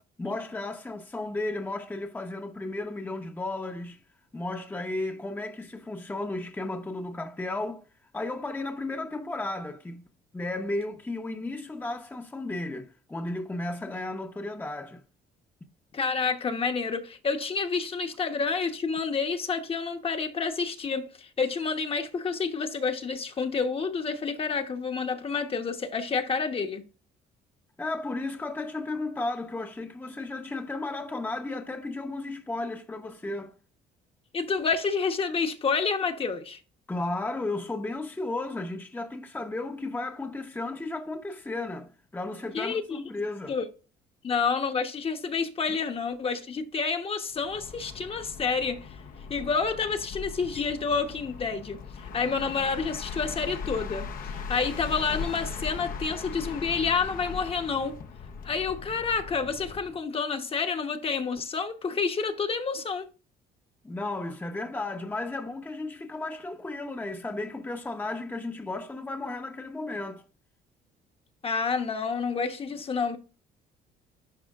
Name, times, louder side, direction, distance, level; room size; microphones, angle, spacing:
voice 1, 0.2-4.0 4.3-7.8 8.1-10.1 10.3-15.0 27.8-33.5 36.9-43.6 63.8-70.2, left 2 dB, 10° left, 0.9 m, -34 dB
voice 2, 15.9-26.8 34.3-36.6 42.5-43.0 43.5-43.7 44.2-49.0 49.3-58.0 58.4-63.1 71.4-73.2, left 5 dB, 35° left, 1.1 m, -29 dB
sound 1, 47.3-60.0, left 5 dB, 55° left, 0.9 m, -39 dB
11.0 x 4.9 x 2.4 m
cardioid pair, 110°, 17 cm